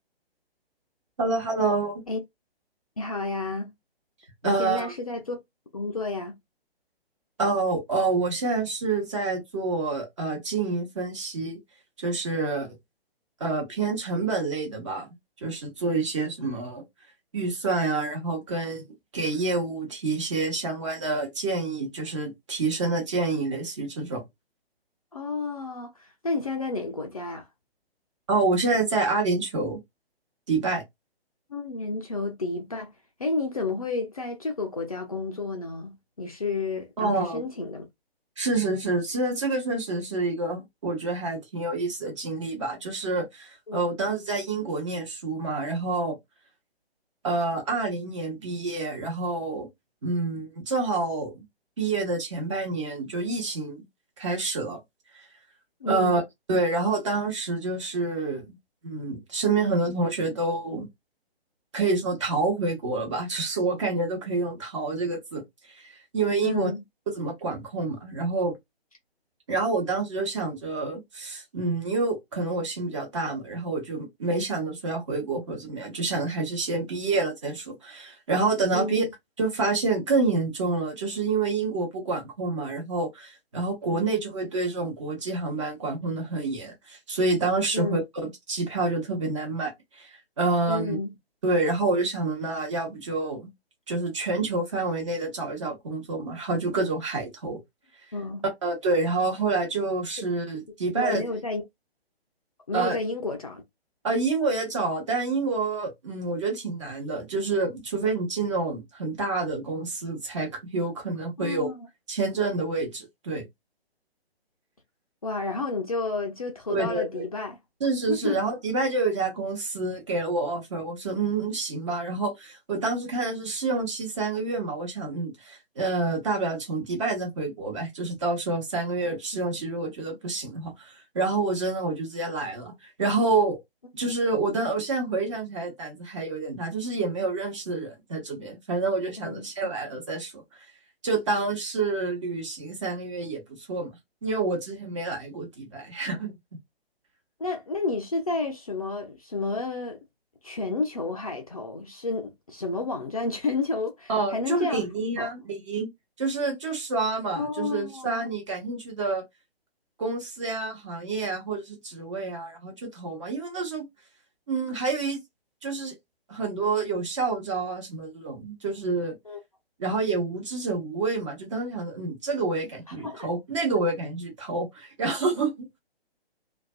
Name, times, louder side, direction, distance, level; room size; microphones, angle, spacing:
voice 1, 1.2-2.0 4.4-4.9 7.4-11.6 12.0-12.8 13.4-15.2 15.4-16.8 17.3-18.9 19.1-24.2 28.3-29.8 30.5-30.8 37.0-37.4 38.4-46.2 47.2-49.7 50.0-51.4 51.8-53.8 54.2-54.8 55.1-55.3 55.9-56.2 56.5-58.6 58.8-60.9 61.7-65.4 65.8-66.7 67.1-68.5 69.5-79.0 79.4-91.0 91.4-93.5 93.9-97.6 98.6-101.2 102.7-103.0 104.0-111.7 112.1-113.4 116.7-117.2 117.8-133.6 133.9-140.4 141.0-143.9 144.2-146.4 154.1-155.9 156.2-159.2 160.0-163.8 164.5-165.2 165.6-165.9 166.3-169.2 169.8-175.8, right 3 dB, 30° right, 0.8 m, -28 dB
voice 2, 3.0-3.7 4.4-5.4 5.7-6.3 25.1-27.5 31.5-32.9 33.2-37.9 43.7-43.8 55.8-56.2 66.4-66.8 78.7-79.1 83.9-84.1 87.7-88.0 90.7-91.1 98.1-98.4 100.9-101.6 102.7-103.6 111.4-111.8 115.2-117.6 118.1-118.4 129.0-129.2 139.2-139.4 147.4-150.0 150.4-154.8 155.1-155.3 157.4-158.2 169.3-169.4 172.9-173.3, left 3 dB, 35° left, 0.4 m, -31 dB
2.5 x 2.2 x 2.2 m
figure-of-eight pair, 140°, 32 cm